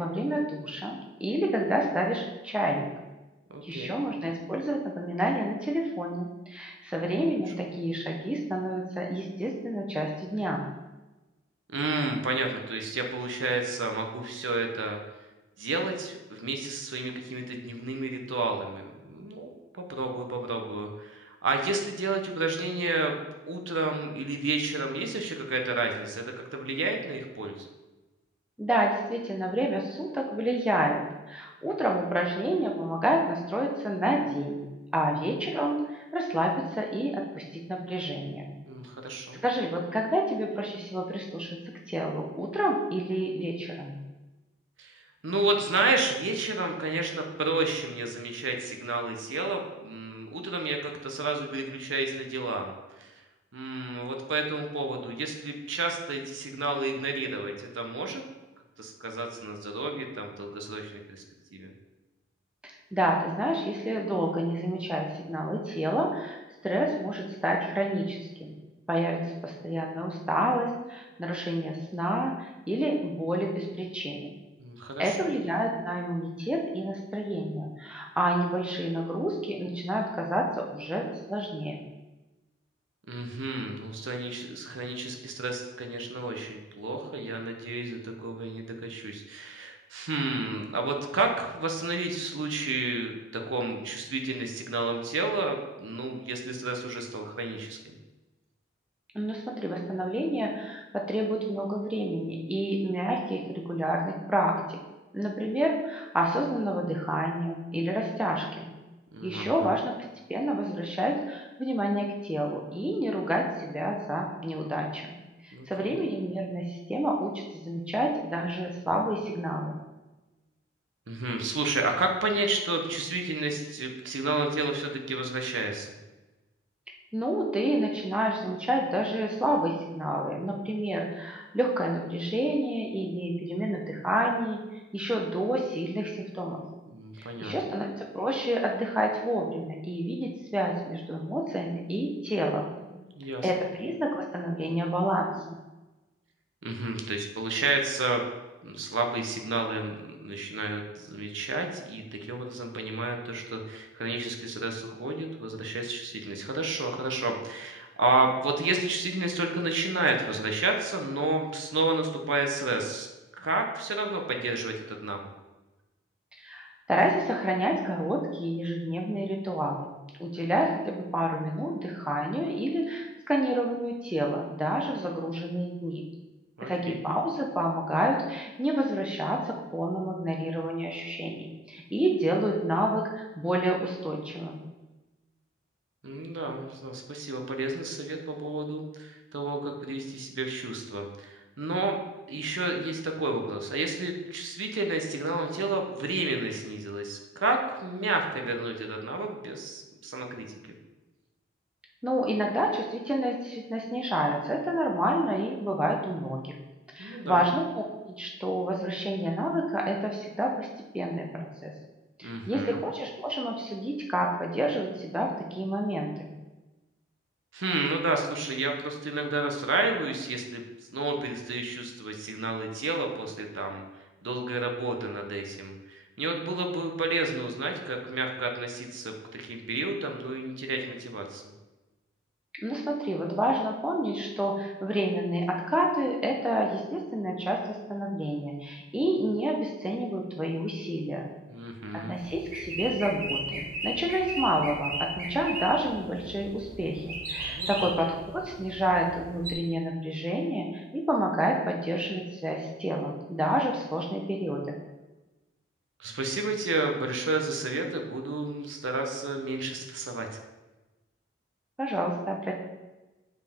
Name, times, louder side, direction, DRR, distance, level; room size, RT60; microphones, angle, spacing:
voice 1, 0.0-2.9 3.6-10.6 28.6-31.0 31.3-34.6 34.9-38.6 39.4-41.5 41.9-44.0 62.9-68.6 68.9-74.3 75.0-81.8 99.1-104.8 105.1-108.6 109.2-109.9 110.3-115.1 115.4-119.8 127.1-134.6 134.9-136.6 137.2-142.7 143.4-145.6 166.4-169.9 170.2-176.0 176.6-184.6 202.0-206.4 206.9-210.7 210.9-211.7 212.2-216.3 232.6-241.4 242.1-254.8 261.8-262.5, right 1 dB, 5° right, 0 dB, 0.8 m, -29 dB
voice 2, 3.5-4.0 7.6-7.7 11.7-15.0 15.6-19.5 19.8-23.2 23.4-26.2 26.5-27.7 38.7-39.4 44.8-44.9 45.2-53.1 53.5-58.2 58.8-61.2 61.5-61.7 74.6-75.2 83.1-97.8 109.1-109.7 115.5-116.0 121.1-125.9 136.9-137.7 142.9-143.5 146.6-148.2 148.6-163.1 163.4-165.2 176.6-177.0 186.0-192.0 192.3-200.5 207.0-207.4 212.2-212.8 217.5-220.6 220.9-223.8 224.2-231.4 241.5-242.1 247.4-247.9 256.0-260.3, right 3 dB, 90° right, 5 dB, 0.9 m, -31 dB
sound 1, 242.1-249.5, right 2 dB, 50° right, 1.2 m, -36 dB
7.9 x 4.7 x 3.6 m, 1.1 s
head